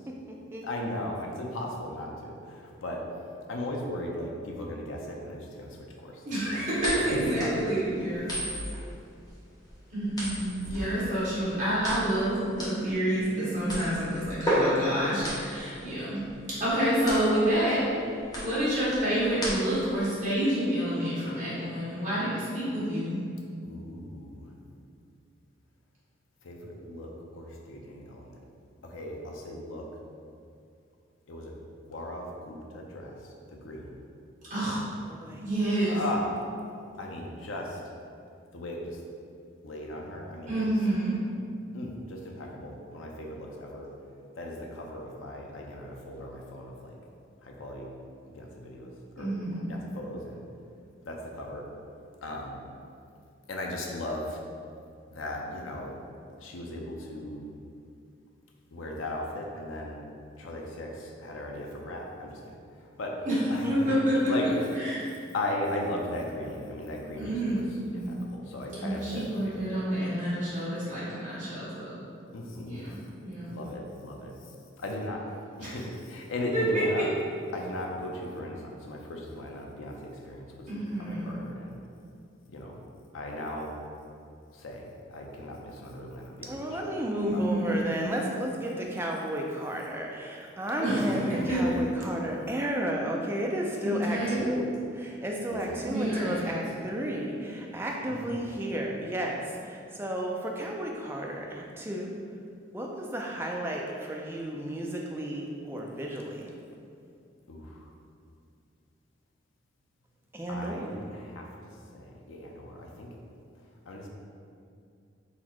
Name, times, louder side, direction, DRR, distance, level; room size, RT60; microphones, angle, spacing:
voice 1, 0.1-0.6 7.4-7.6 34.6-35.4 63.6-64.0 64.9-65.0 86.5-94.7 94.9-102.2 102.7-106.5 110.3-110.9, right 1 dB, 10° right, -1 dB, 0.3 m, -33 dB
voice 2, 0.6-3.0 3.5-6.6 6.9-7.5 8.1-8.3 23.6-24.5 26.4-28.4 28.8-29.9 31.3-31.5 31.8-34.0 35.9-36.3 37.0-37.8 38.5-39.0 39.6-40.7 41.7-43.9 44.4-47.0 47.4-47.9 48.3-49.3 49.7-50.4 51.0-51.6 52.2-52.6 53.5-54.4 55.1-55.9 56.4-57.4 58.7-60.0 60.4-63.7 64.1-64.7 65.3-67.7 67.9-69.8 72.3-72.9 73.5-74.4 74.8-75.2 75.6-77.2 77.5-81.8 82.5-82.8 83.1-83.7 84.5-86.9 87.2-87.4 90.9-91.9 94.3-94.5 95.5-95.8 98.1-98.4 107.5-107.9 110.5-111.5 111.9-113.1 113.9-114.1, left 1 dB, 85° left, 0 dB, 0.5 m, -37 dB
voice 3, 6.2-8.3 9.9-16.2 16.6-17.8 18.4-23.2 34.5-34.8 35.4-36.0 40.5-41.2 49.2-49.6 63.2-63.3 63.7-64.3 64.8-65.1 67.2-68.2 68.7-72.0 73.2-73.5 75.6-75.7 76.7-76.8 80.7-81.3 87.2-88.0 90.8-91.0 91.5-91.6 93.8-94.5 95.8-96.5, right 1 dB, 35° right, -10 dB, 1.4 m, -28 dB
Coin Flipping A, 6.8-20.0, equal, 20° left, 0.8 m, -34 dB
4.0 x 2.1 x 4.4 m, 2.5 s
head